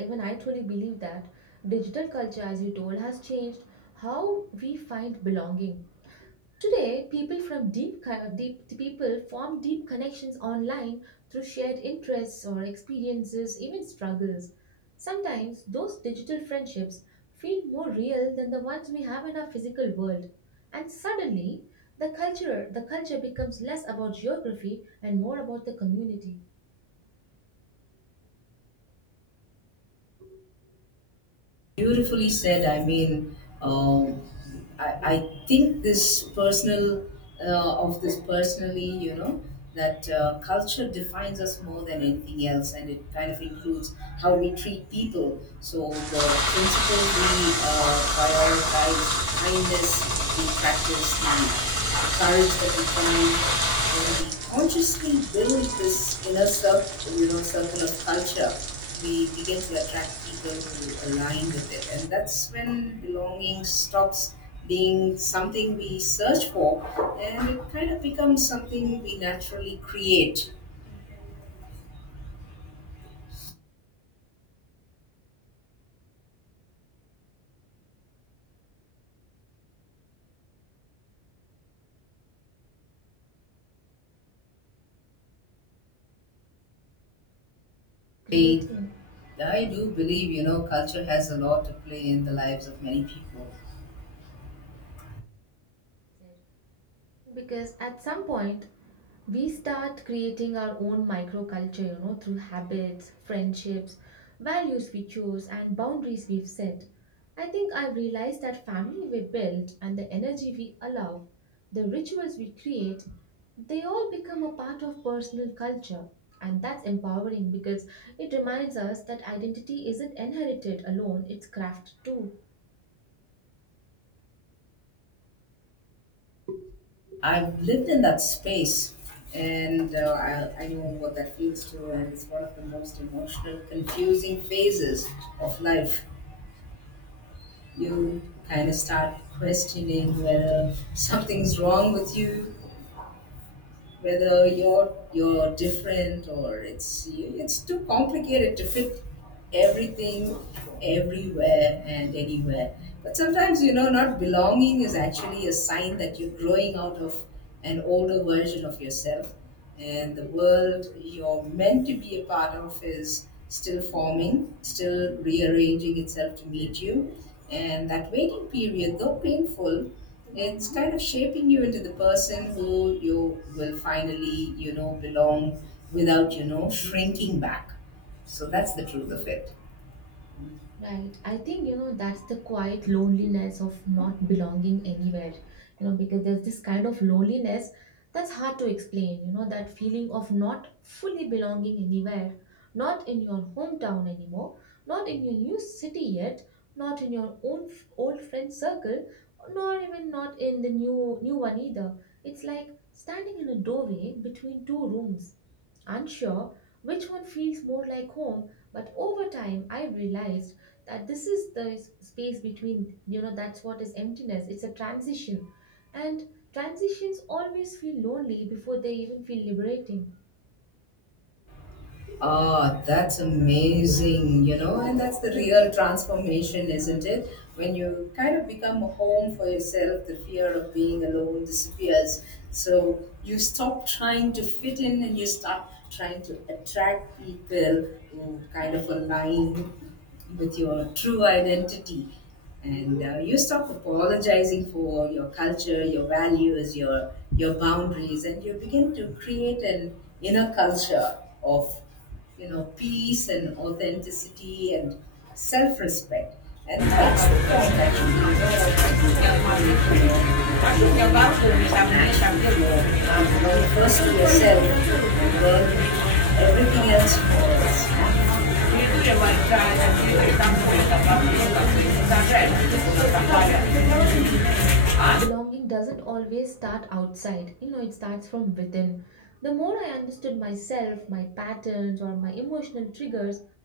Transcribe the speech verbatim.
Even I truly believe that digital culture, as you told, has changed how we find belonging. Today, people from deep, co- deep people form deep connections online through shared interests or experiences, even struggles. Sometimes those digital friendships feel more real than the ones we have in our physical world. And suddenly, the culture, the culture becomes less about geography and more about the community. Beautifully said. I mean, um, I, I think this personal, uh, of this personally, you know, that uh, culture defines us more than anything else, and it kind of includes how we treat people. So the principles we uh, prioritize, the kindness we practice, the courage that we find when we consciously build this inner circle, you know, circle of culture, we begin to attract people who align with it. And that's when belonging stops being something we search for and it kind of becomes something we naturally create. I, Creating. I do believe, you know, culture has a lot to play in the lives of many people. Because at some point, we start creating our own microculture, you know, through habits, friendships, values we choose, and boundaries we've set. I think I've realized that family we build and the energy we allow, the rituals we create, they all become a part of personal culture. And that's empowering because it reminds us that identity isn't inherited alone, it's crafted too. I've lived in that space and uh, I, I know what that feels to, and it's one of the most emotional, confusing phases of life. You kind of start questioning whether something's wrong with you, whether you're you're different, or it's it's too complicated to fit everything everywhere and anywhere. But sometimes, you know, not belonging is actually a sign that you're growing out of an older version of yourself, and the world you're meant to be a part of is still forming, still rearranging itself to meet you. And that waiting period, though painful, it's kind of shaping you into the person who you will finally, you know, belong without, you know, shrinking back. So that's the truth of it. Right. I think, you know, that's the quiet loneliness of not belonging anywhere, you know, because there's this kind of loneliness that's hard to explain, you know, that feeling of not fully belonging anywhere, not in your hometown anymore, not in your new city yet, not in your own f- old friend circle, nor even not in the new new one either. It's like standing in a doorway between two rooms, unsure which one feels more like home. But over time I realized that this is the s- space between, you know, that's what is emptiness. It's a transition, and transitions always feel lonely before they even feel liberating. Ah, that's amazing, you know, and that's the real transformation, isn't it? When you kind of become a home for yourself, the fear of being alone disappears. So you stop trying to fit in and you start trying to attract people who kind of align with your true identity. And uh, you stop apologizing for your culture, your values, your your boundaries, and you begin to create an inner culture of, you know, peace and authenticity and self-respect. And that's the point, actually, you know, what you create, you know, you become naturally your, you first to yourself, and then everything else follows. Belonging doesn't always start outside, you know, it starts from within. The more I understood myself, my patterns, or my emotional triggers,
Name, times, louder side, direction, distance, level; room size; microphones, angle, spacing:
voice 1, 0.0-6.3 6.6-14.5 15.0-20.3 20.7-21.7 22.0-26.4 30.3-30.4 88.3-88.9 89.5-89.6 96.2-96.3 97.3-106.9 107.4-111.2 111.7-113.1 113.6-116.1 116.3-122.3 126.5-126.7 127.1-127.2 147.1-147.3 180.8-196.4 196.8-202.7 203.1-205.3 205.9-216.3 216.5-220.2 269.9-283.5, right 4 dB, 60° right, 0.4 m, -31 dB
voice 2, 31.8-39.4 39.7-53.4 53.9-58.7 58.9-70.5 70.8-71.8 72.1-72.5 73.0-73.5 88.3-88.6 89.4-93.9 94.2-95.2 127.2-136.4 137.2-157.3 157.6-159.3 159.8-163.2 163.5-169.9 170.2-177.7 178.3-179.5 180.4-180.5 221.8-239.9 240.2-242.2 242.6-249.9 250.2-251.8 252.4-254.9 255.2-265.9 266.3-267.9 268.2-269.2, left 2 dB, 50° left, 1.2 m, -25 dB
sound 1, 45.9-62.1, right 4 dB, 75° right, 0.9 m, -36 dB
sound 2, 46.1-54.2, left 1 dB, 5° right, 1.2 m, -25 dB
sound 3, 256.8-275.3, left 3 dB, 80° left, 1.0 m, -19 dB
2.8 x 2.4 x 2.6 m
omnidirectional pair, 1.2 m